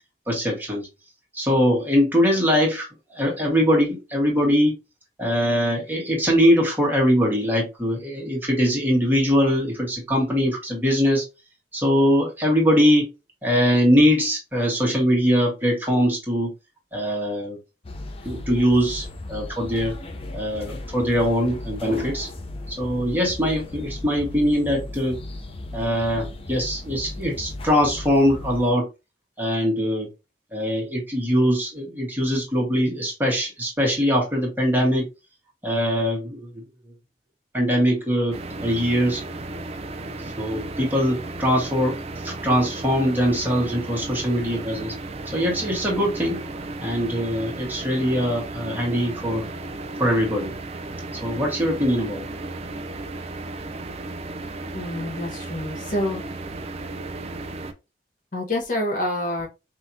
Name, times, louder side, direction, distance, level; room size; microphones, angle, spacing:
voice 1, 0.3-0.9 1.3-2.9 3.1-4.7 5.2-11.2 11.7-13.1 13.4-16.5 16.9-17.6 18.2-19.9 20.3-22.3 22.7-25.2 25.7-28.9 29.4-30.1 30.5-35.1 35.6-36.6 37.5-39.2 40.4-42.0 42.2-44.9 45.3-46.4 46.8-49.5 50.0-50.5 51.2-52.3, equal, 10° right, 1.6 m, -22 dB
sound 1, 17.8-28.7, left 2 dB, 30° left, 0.7 m, -36 dB
sound 2, 38.3-57.7, right 2 dB, 35° right, 0.5 m, -34 dB
voice 2, 54.7-56.2 58.3-59.5, left 1 dB, 50° left, 1.5 m, -27 dB
5.5 x 2.9 x 2.8 m
head